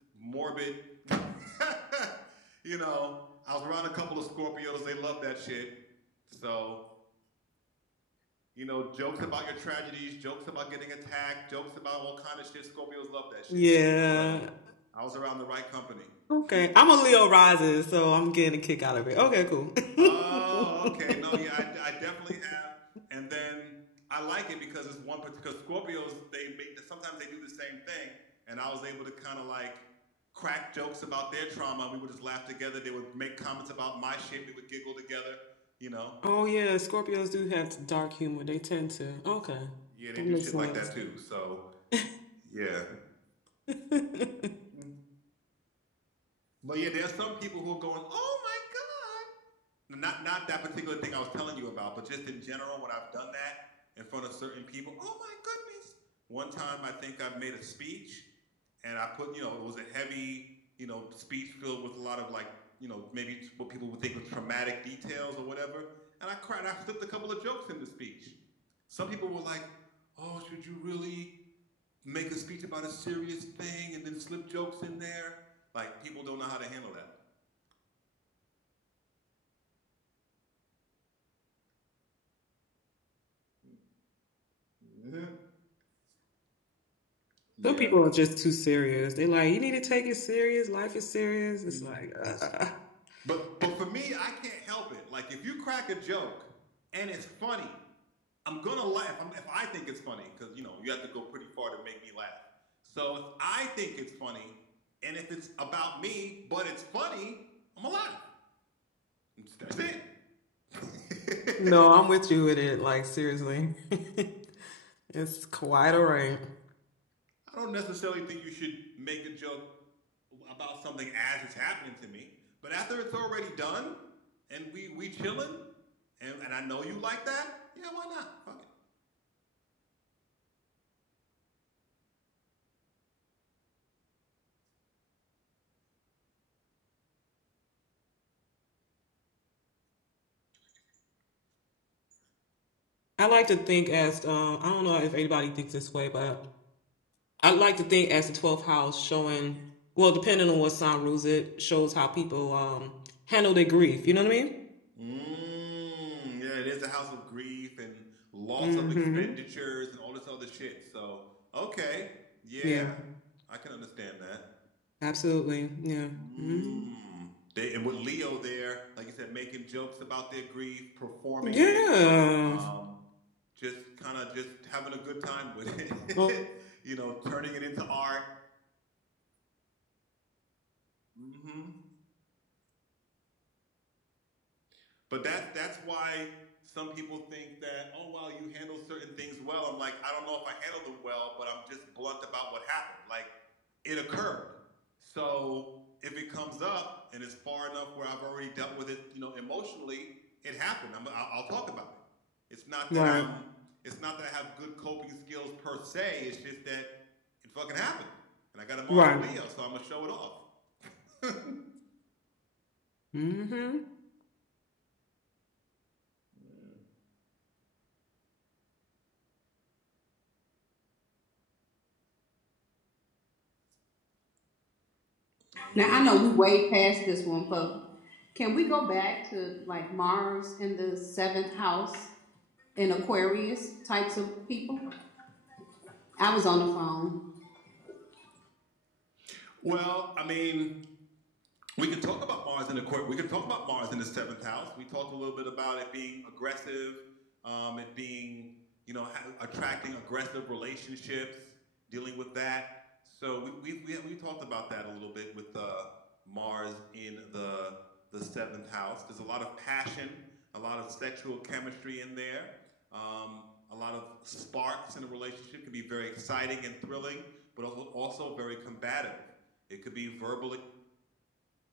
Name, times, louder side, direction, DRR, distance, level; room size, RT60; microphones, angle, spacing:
voice 1, 0.1-0.7 1.0-3.1 3.4-5.7 6.3-6.8 8.6-13.6 14.1-14.4 14.9-16.1 16.5-16.6 20.0-22.7 23.1-23.7 24.1-28.1 28.5-29.7 30.3-35.4 35.8-36.1 39.9-41.6 42.5-42.9 44.7-44.9 46.6-49.3 49.9-53.5 54.0-55.9 56.3-58.2 58.8-60.4 60.8-62.5 62.8-65.8 66.2-68.3 68.9-69.6 70.2-71.3 72.0-75.3 75.7-77.1 83.6-83.8 84.8-85.3 87.6-87.9 91.7-92.0 93.2-96.3 96.9-97.7 98.4-102.3 102.8-104.5 105.0-107.3 107.8-108.2 109.4-110.0 110.7-111.6 117.5-119.6 120.3-122.3 122.6-123.9 124.5-125.6 126.2-127.5 127.8-128.6 154.9-158.0 158.3-161.2 161.5-162.1 162.4-163.0 163.5-164.4 166.1-167.3 167.6-171.8 172.4-173.0 173.6-176.4 176.8-178.2 181.2-181.7 185.1-186.3 186.7-193.2 193.8-194.4 195.0-195.6 196.0-196.9 197.1-200.1 200.4-201.9 202.5-203.4 203.8-206.8 207.5-208.1 208.5-210.3 210.8-211.6 216.4-216.8 225.5-226.0 239.2-240.7 241.8-246.9 247.4-248.5 248.9-251.5 251.9-252.6 253.1-255.9 256.3-257.7 258.1-260.2 260.5-262.5 262.9-263.4 263.7-267.2 267.6-269.2 269.7-270.6, right 3 dB, 80° right, 7 dB, 0.8 m, -38 dB
voice 2, 13.5-14.5 16.3-20.7 36.2-39.7 40.2-40.7 41.9-42.1 43.7-44.3 87.6-92.8 111.6-114.3 114.6-114.7 115.1-116.4 143.2-146.4 147.4-149.6 150.0-152.9 153.3-154.5 158.6-159.3 162.6-163.0 165.0-166.9 171.4-172.6 176.2-176.3 202.9-203.2 208.9-209.2 213.1-213.8, left 4 dB, 55° left, 13 dB, 0.4 m, -25 dB
voice 3, 225.6-227.8 228.1-232.1 232.8-235.0 235.8-237.1 237.9-238.0, left 1 dB, 15° left, 2 dB, 0.8 m, -28 dB
11.5 x 4.9 x 3.1 m, 0.81 s
head